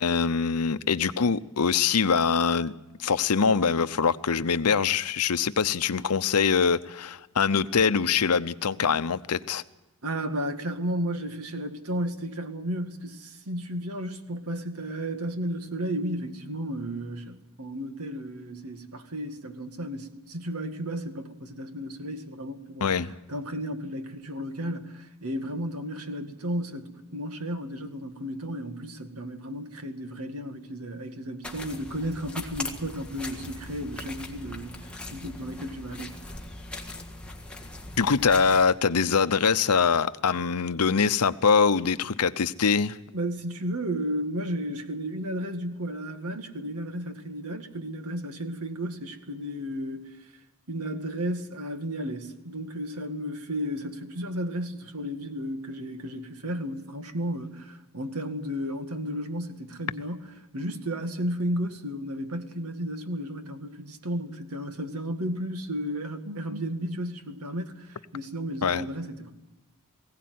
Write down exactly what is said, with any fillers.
Euh, et du coup, aussi, ben, forcément, ben, il va falloir que je m'héberge. Je sais pas si tu me conseilles euh, un hôtel ou chez l'habitant carrément, peut-être. Ah bah clairement, moi j'ai fait chez l'habitant et c'était clairement mieux parce que si tu viens juste pour passer ta, ta semaine au soleil, oui effectivement, euh, chez- en hôtel euh, c'est c'est parfait si tu as besoin de ça, mais si, si tu vas à Cuba, c'est pas pour passer ta semaine au soleil, c'est vraiment pour euh, Ouais. t'imprégner un peu de la culture locale et vraiment dormir chez l'habitant, ça te coûte moins cher déjà dans un premier temps et en plus ça te permet vraiment de créer des vrais liens avec les, avec les habitants et de connaître un peu tous les spots un peu secrets de chaque ville euh, dans laquelle tu vas aller. Du coup, t'as, t'as des adresses à, à me donner sympas ou des trucs à tester? Bah, si tu veux, euh, moi j'ai- je connais une adresse du coup à La Havane, je connais une adresse à Trinidad, je connais une adresse à Cienfuegos et je connais euh, une adresse à Vignales. Donc euh, ça me fait, ça te fait plusieurs adresses sur les villes euh, que j'ai que j'ai pu faire. Et franchement, euh, en termes de, en termes de logement, c'était très bien. Juste euh, à Cienfuegos, euh, on n'avait pas de climatisation et les gens étaient un peu plus distants, donc c'était un- ça faisait un peu plus euh, Air- Airbnb, tu vois, si je peux me permettre. Mais sinon, mes autres Ouais. adresses étaient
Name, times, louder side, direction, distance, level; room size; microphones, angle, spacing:
voice 1, 0.0-2.7 3.0-9.6 22.8-23.1 38.0-43.0 68.6-68.8, left 5 dB, 90° left, 0.8 m, -23 dB
voice 2, 10.0-34.8 35.1-36.2 43.1-50.1 50.7-69.3, equal, 80° right, 2.0 m, -33 dB
sound 1, 31.4-38.6, left 2 dB, 5° left, 1.8 m, -40 dB
20.5 x 17.0 x 9.4 m
head